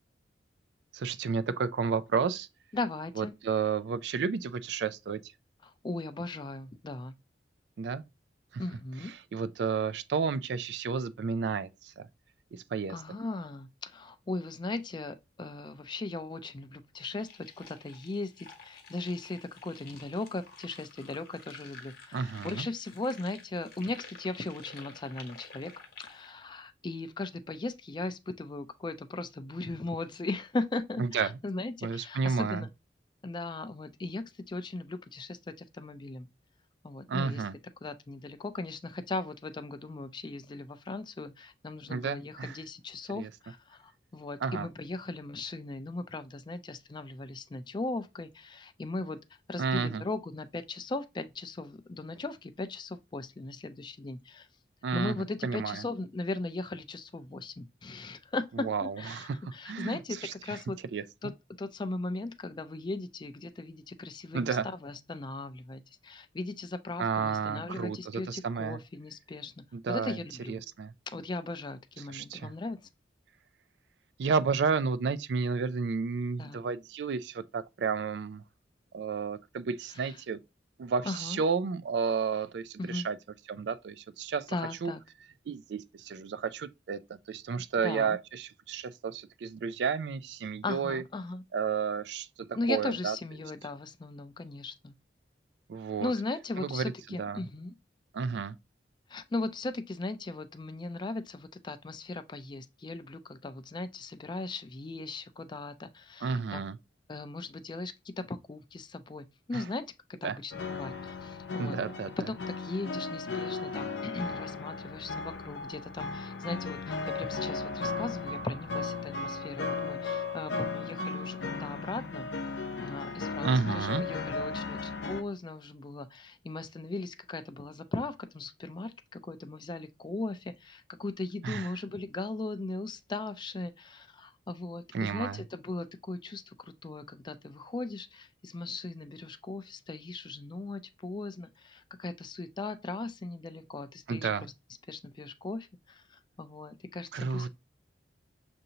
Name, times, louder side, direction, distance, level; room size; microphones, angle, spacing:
voice 1, 0.9-2.5 3.2-5.2 7.8-8.0 8.5-8.6 9.0-12.1 12.5-13.0 22.1-22.7 31.0-31.3 31.8-32.6 37.1-37.5 41.9-42.5 43.2-43.3 44.4-44.7 49.6-50.0 54.8-55.2 55.4-55.8 58.6-59.4 59.7-60.6 60.9-61.0 64.3-64.7 67.0-68.8 69.7-70.2 70.5-70.9 72.1-72.5 74.2-78.4 78.9-80.4 80.8-83.2 83.5-84.5 84.8-84.9 85.5-91.0 91.5-93.2 95.7-96.1 96.6-96.9 97.2-97.4 98.1-98.5 106.2-106.8 109.5-109.6 110.2-110.4 111.6-112.1 123.4-124.0 131.4-131.7 134.9-135.4 144.1-144.5 147.1-147.5, right 5 dB, 70° right, 0.3 m, -31 dB
voice 2, 2.7-3.3 5.6-7.1 8.6-9.1 12.9-25.7 26.0-32.7 33.2-36.3 36.8-37.4 37.8-49.2 49.5-54.5 54.9-60.2 60.4-60.8 61.2-61.3 61.6-70.6 71.1-72.9 76.4-76.6 79.9-80.1 81.1-81.4 82.8-83.1 84.5-85.0 87.8-88.2 90.6-91.4 92.6-94.9 96.0-97.7 99.1-106.6 107.1-109.9 110.2-111.8 112.3-122.3 122.8-144.3 144.9-147.5, left 2 dB, 25° left, 0.4 m, -38 dB
sound 1, 17.2-26.3, left 4 dB, 55° left, 1.0 m, -51 dB
sound 2, 110.5-125.2, left 4 dB, 80° left, 0.6 m, -36 dB
6.5 x 2.6 x 2.8 m
head